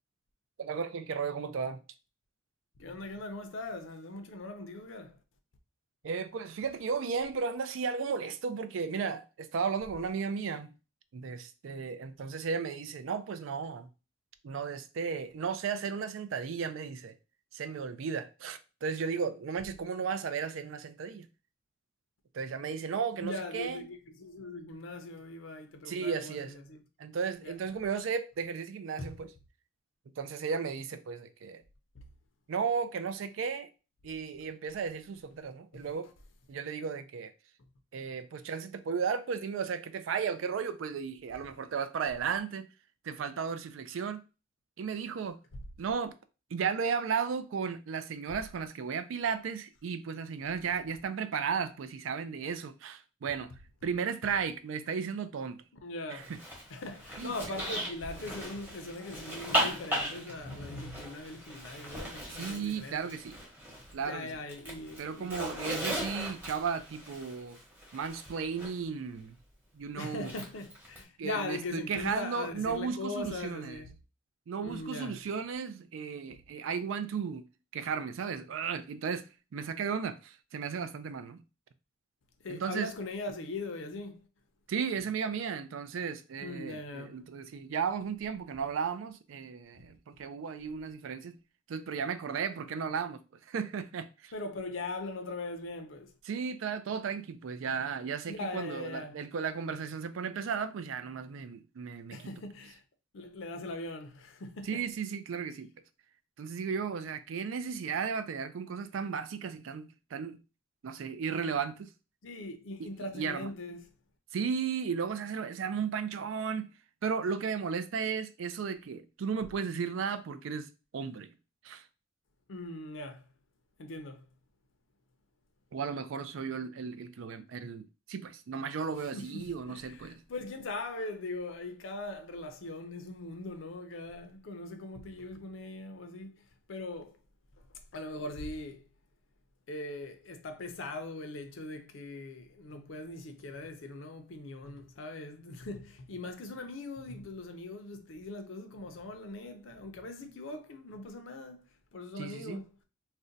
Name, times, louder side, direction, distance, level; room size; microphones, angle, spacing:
voice 1, 0.6-1.8 6.0-10.7 11.1-13.9 14.4-17.1 17.5-21.3 22.3-23.8 25.9-26.5 27.0-29.3 30.2-31.6 32.5-33.7 34.0-36.1 36.5-37.3 37.9-42.7 43.0-44.2 44.8-45.4 45.8-46.1 46.5-53.5 53.8-55.6 56.1-56.4 57.2-57.3 62.3-63.4 63.9-64.3 65.0-67.6 67.9-69.4 69.7-70.3 71.2-73.8 74.5-77.4 77.7-81.4 82.5-82.9 84.7-91.4 91.7-93.2 93.5-94.3 96.3-102.2 104.6-105.7 106.4-110.4 110.8-111.9 113.1-113.5 114.3-116.7 117.0-121.3 121.6-121.8 125.7-130.1 152.2-152.6, right 6 dB, 75° right, 0.4 m, -35 dB
voice 2, 2.8-5.2 23.2-26.8 27.4-27.5 29.0-29.1 31.9-32.0 35.7-35.8 45.5-45.6 55.8-56.3 56.7-63.1 64.0-65.8 70.0-73.9 74.6-75.2 82.4-84.2 86.4-87.3 94.3-96.1 98.3-99.2 102.1-102.8 103.1-104.8 112.2-113.9 122.5-123.3 123.8-124.2 129.1-137.2 137.6-138.9 139.7-152.7, left 2 dB, 70° left, 0.5 m, -41 dB
Zipper (clothing), 56.2-64.0 64.3-68.7 70.2-71.0, equal, 10° right, 0.9 m, -37 dB
2.5 x 2.1 x 3.8 m
head